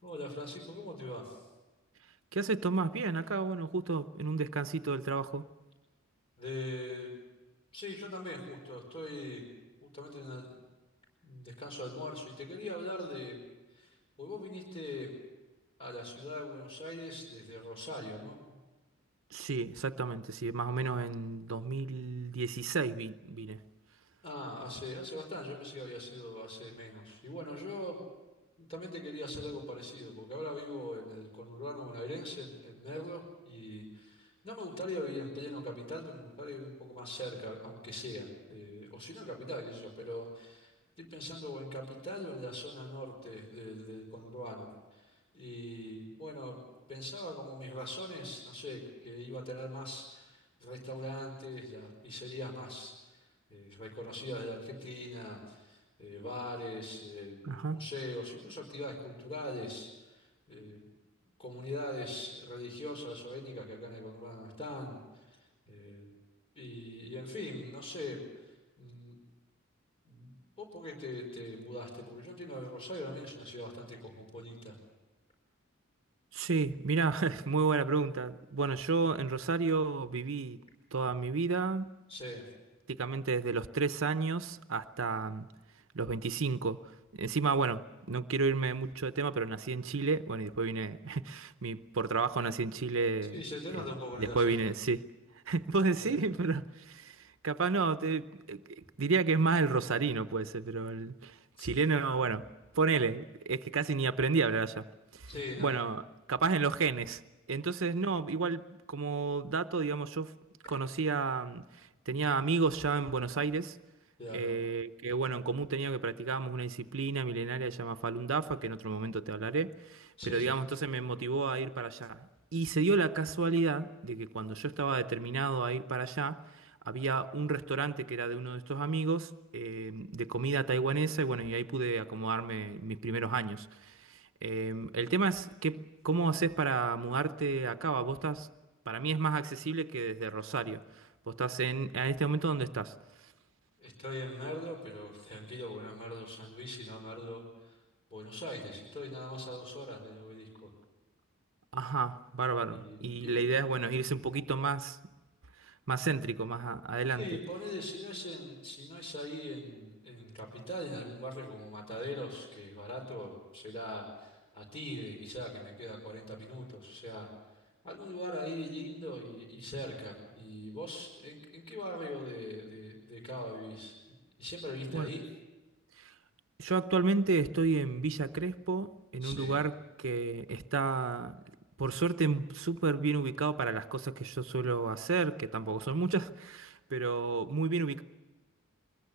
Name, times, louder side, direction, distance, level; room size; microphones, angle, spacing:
voice 1, 0.0-1.4 6.4-7.1 7.7-9.4 9.8-10.5 11.2-13.4 13.7-15.1 15.8-18.6 24.2-28.0 28.6-40.7 41.0-46.6 46.9-52.9 53.5-57.4 57.7-60.8 61.4-65.0 65.3-65.4 65.7-66.1 66.5-69.1 70.0-74.8 82.1-82.4 93.3-94.6 95.9-96.2 101.6-101.7 105.3-105.8 114.2-114.5 120.2-120.5 143.8-147.8 148.1-150.7 152.7-153.5 157.1-167.3 167.8-175.2 179.2-179.6, left 1 dB, 30° left, 5.0 m, -42 dB
voice 2, 2.3-5.4 19.3-23.6 57.4-57.8 76.3-80.6 80.9-81.9 82.9-85.5 85.9-86.8 87.1-93.4 93.8-93.9 94.2-95.0 95.5-102.4 102.7-104.8 105.1-106.0 106.3-107.2 107.5-110.3 110.7-113.8 114.3-138.5 138.9-142.9 151.7-155.0 155.6-157.3 174.9-175.1 176.0-176.1 176.6-179.7 180.0-181.4 181.8-188.0, right 4 dB, 75° right, 0.8 m, -32 dB
24.5 x 21.0 x 7.0 m
head